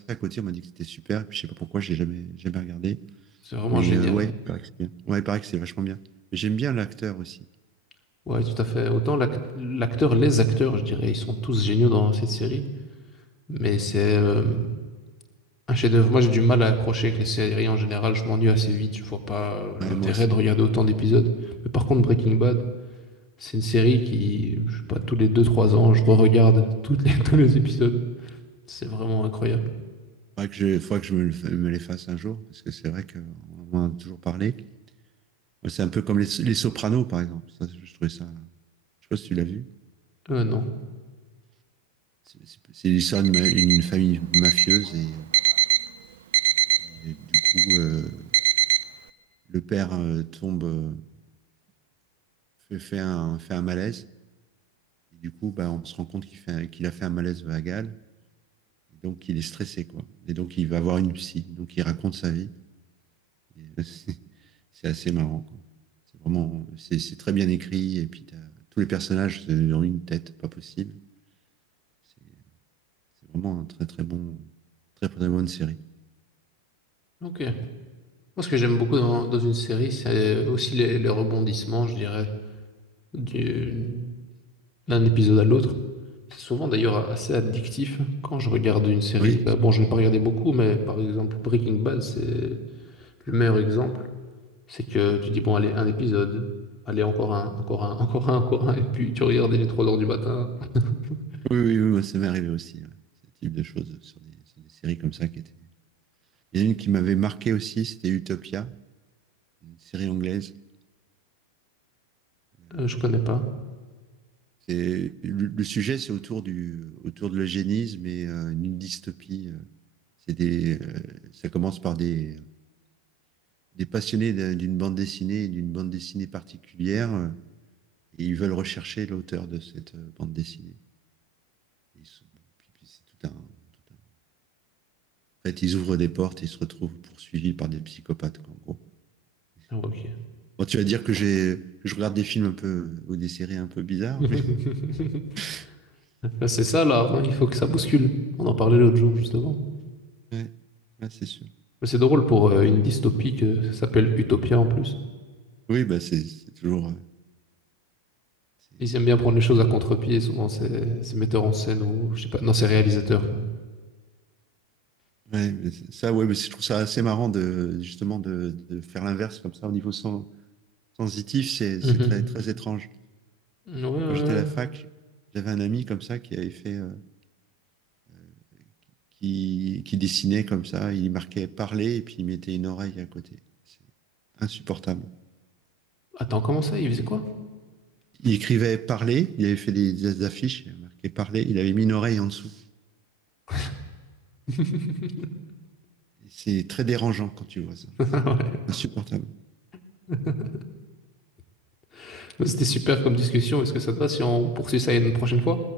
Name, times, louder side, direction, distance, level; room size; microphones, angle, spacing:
voice 1, 0.0-3.0 3.7-6.0 6.3-7.4 19.8-20.4 30.4-34.6 35.6-38.5 39.1-39.7 42.4-45.3 46.8-48.3 49.5-51.0 52.7-54.0 55.2-57.9 59.0-62.5 63.6-64.2 64.8-65.6 66.2-71.0 73.3-74.5 75.0-75.8 89.2-89.4 101.5-102.9 103.4-105.5 106.5-108.7 109.6-110.5 112.7-113.0 114.7-119.7 120.3-122.5 123.8-127.4 128.2-130.7 132.0-132.2 132.9-133.0 133.2-133.5 135.4-138.8 140.6-144.4 145.4-145.6 150.3-150.5 151.0-151.5 155.7-157.0 165.3-170.3 171.0-172.9 174.1-174.7 175.3-177.0 178.2-178.3 179.2-183.4 184.4-185.1 188.2-192.6 196.3-197.8 198.7-199.3, right 9 dB, 25° right, 0.7 m, -28 dB
voice 2, 3.4-4.3 8.3-12.6 13.5-14.7 15.7-22.6 23.4-28.4 28.7-29.7 40.3-40.7 77.2-77.5 78.4-82.3 83.1-84.1 84.9-85.7 86.3-92.6 93.3-94.1 94.7-96.5 96.9-100.5 100.7-100.9 112.7-113.4 139.7-140.1 144.2-145.2 146.4-148.1 148.4-149.6 151.8-154.9 158.8-163.5 171.8-172.1 173.7-174.5 186.1-187.2 193.5-193.7 194.5-195.3 198.0-198.6 200.1-200.5 201.9-205.6, left 1 dB, 20° left, 3.3 m, -22 dB
Alarm, 43.1-43.8 44.3-44.9 45.3-45.9 46.3-46.9 47.3-47.8 48.3-48.8, right 15 dB, 60° right, 0.7 m, -21 dB
21.5 x 20.0 x 8.3 m
figure-of-eight pair, 95°, 0 cm